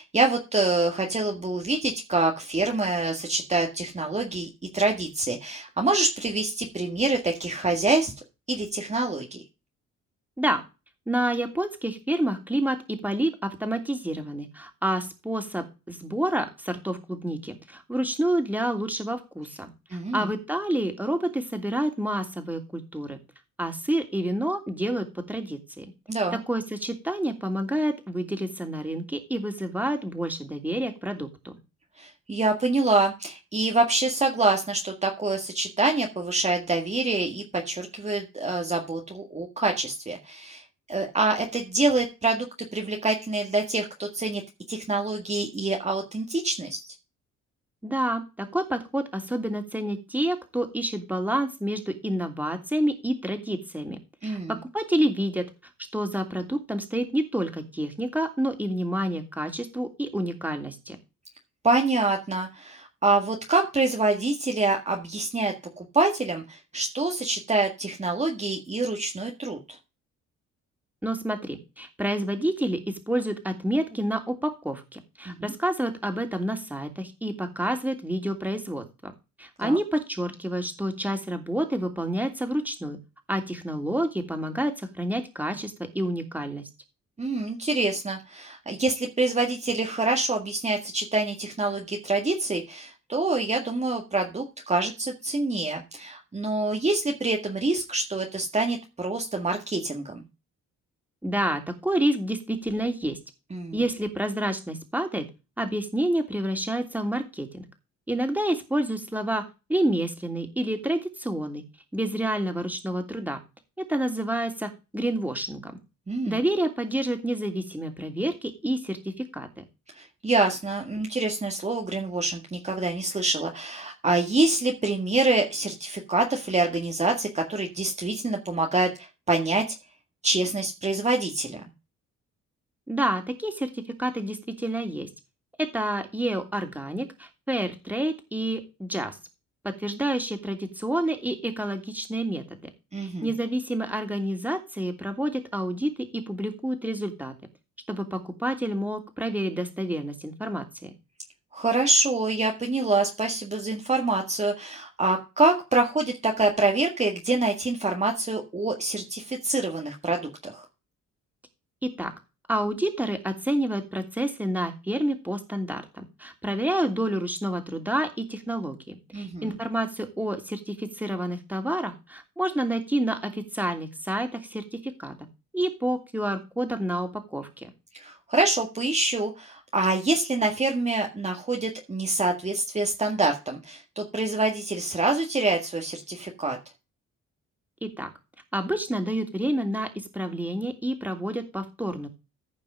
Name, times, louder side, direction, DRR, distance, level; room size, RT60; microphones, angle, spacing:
voice 1, 0.0-8.1 8.5-9.4 19.9-20.3 26.1-26.4 32.0-42.5 42.7-44.4 44.7-46.8 54.2-54.5 61.6-69.6 75.3-75.5 79.6-79.8 87.2-100.2 103.5-103.8 116.1-116.4 119.9-129.6 130.2-131.6 142.9-143.3 151.5-160.6 169.1-169.6 177.9-186.6, right 2 dB, 20° right, 3 dB, 1.9 m, -26 dB
voice 2, 11.1-19.7 20.1-23.2 23.6-25.9 26.3-31.5 47.8-55.5 55.9-61.0 71.0-79.1 79.4-83.0 83.3-86.7 101.2-103.2 103.7-105.3 105.6-107.6 108.1-111.6 111.9-113.4 113.8-115.7 116.2-119.6 132.9-135.1 135.6-139.2 139.6-142.6 143.0-147.3 147.9-150.9 161.8-162.1 162.5-175.1 175.5-177.7 187.8-188.1 188.5-192.1, right 1 dB, 5° right, 5 dB, 3.1 m, -29 dB
15.0 x 5.3 x 5.0 m, 0.28 s
cardioid pair, 90°, 30 cm